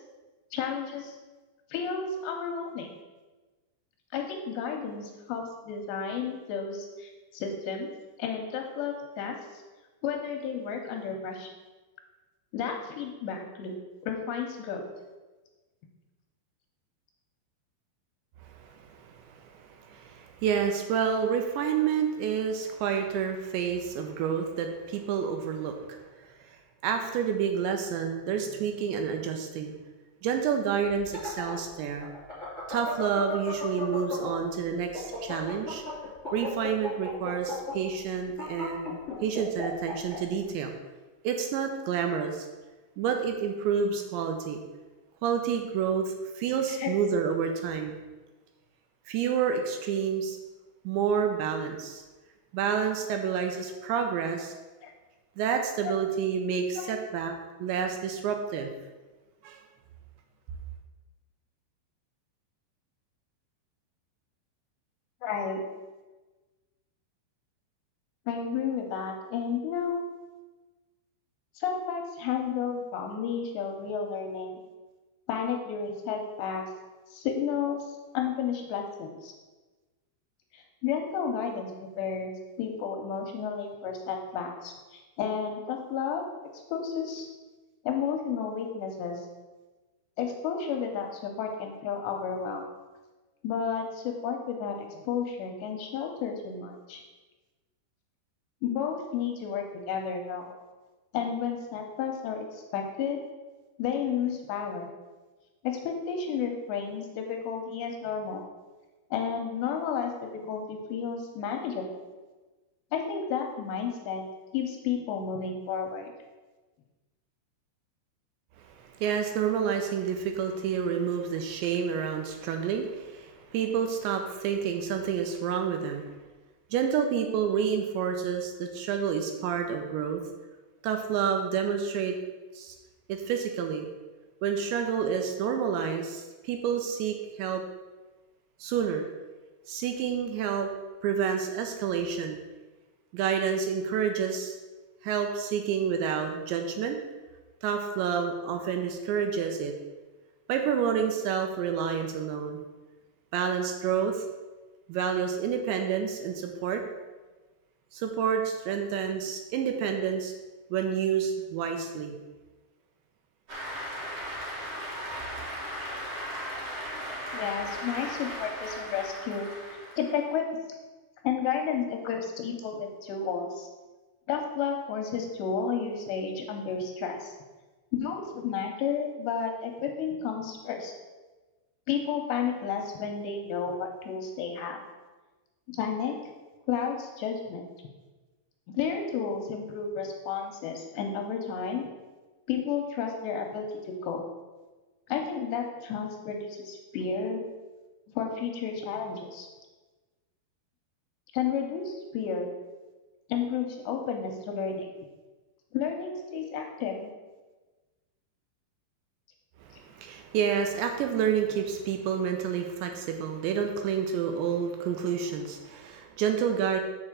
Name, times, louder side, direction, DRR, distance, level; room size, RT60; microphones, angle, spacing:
voice 1, 0.5-1.2 1.7-2.9 4.1-7.9 8.2-9.6 10.0-11.5 12.5-13.8 14.0-14.8 46.7-46.9 54.8-54.9 55.8-56.0 56.8-57.0 65.2-65.6 68.3-70.0 71.6-74.5 75.3-76.6 77.1-79.3 80.5-82.3 82.6-86.2 86.5-87.3 87.8-89.3 90.2-92.7 93.4-97.0 98.6-100.5 101.1-103.2 103.8-104.9 105.6-108.5 109.1-112.0 112.9-114.2 114.5-116.1 167.3-169.5 170.0-170.5 171.2-173.7 174.3-177.3 177.9-180.9 181.9-184.8 185.7-186.2 186.7-187.6 188.7-191.9 192.5-193.7 194.0-194.2 195.1-197.4 198.2-199.5 201.3-202.5 203.3-204.9 205.7-207.1 209.7-209.8, left 7 dB, 75° left, 3 dB, 2.8 m, -32 dB
voice 2, 18.4-26.3 26.8-29.7 30.2-32.1 32.7-35.8 36.3-40.7 41.2-42.5 43.0-44.6 45.2-48.0 49.1-50.4 50.9-52.0 52.5-54.5 55.4-57.3 57.6-58.7 59.4-59.6 118.6-126.1 126.7-130.2 130.8-132.2 132.5-132.8 133.1-133.9 134.4-137.6 138.6-139.1 139.7-140.7 141.0-142.4 143.1-144.6 145.0-147.0 147.6-149.7 150.5-152.6 153.3-154.2 154.9-156.8 157.9-160.3 160.7-162.2 209.6-216.8, right 7 dB, 80° right, 5 dB, 2.8 m, -29 dB
sound 1, 30.9-34.5 34.8-40.2, left 2 dB, 20° left, 2.8 m, -35 dB
Cheering / Applause, 163.5-170.3, equal, 45° right, 2.1 m, -37 dB
6.8 x 5.5 x 7.3 m, 1.2 s
omnidirectional pair, 5.5 m